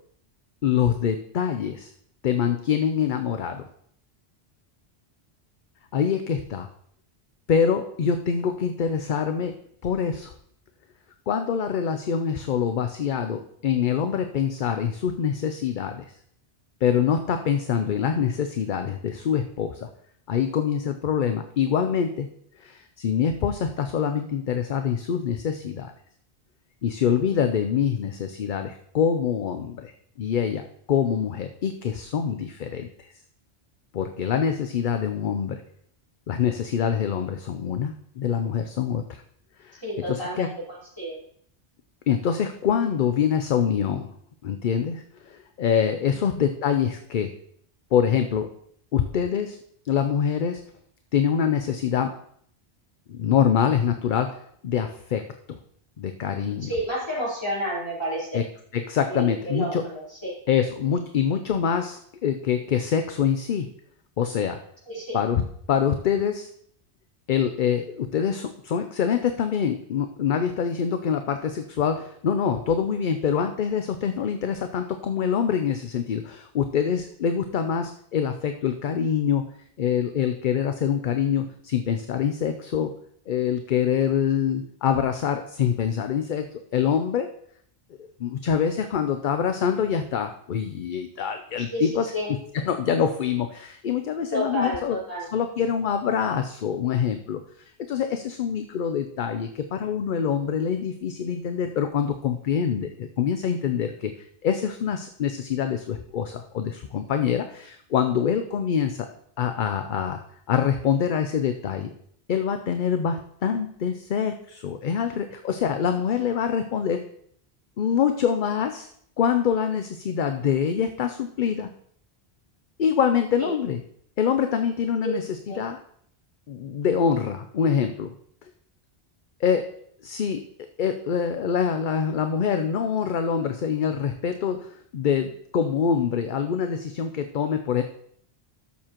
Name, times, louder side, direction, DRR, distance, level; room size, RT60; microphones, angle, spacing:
voice 1, 0.6-1.9 2.2-3.7 5.9-6.7 7.5-9.5 9.8-10.3 11.3-16.1 16.8-19.9 20.3-22.3 22.6-25.9 26.8-29.9 30.2-30.6 30.9-33.1 33.9-35.6 36.3-39.2 39.6-40.5 42.1-44.1 44.4-47.3 47.9-48.5 48.9-49.6 49.8-50.6 51.1-52.2 53.1-55.6 56.0-56.7 58.3-58.4 58.7-59.8 60.5-63.7 64.2-64.6 65.1-65.4 65.7-66.5 67.3-79.4 79.8-82.9 83.3-87.3 88.2-92.1 92.5-95.0 95.3-104.1 104.4-109.1 109.4-110.2 110.5-111.9 112.3-117.0 117.8-118.9 119.2-121.7 122.8-123.8 124.2-125.8 126.5-128.2 129.4-129.7 130.0-130.4 130.8-137.8, left 7 dB, 55° left, 7 dB, 0.7 m, -25 dB
voice 2, 39.8-40.5 41.0-41.1 56.7-58.4 59.1-60.4 64.9-65.2 91.7-91.9 92.1-92.3 94.3-95.3 123.4-123.5 125.0-125.1 125.5-125.6, equal, 25° left, -7 dB, 4.2 m, -30 dB
12.5 x 7.1 x 2.9 m, 0.65 s
omnidirectional pair, 1.1 m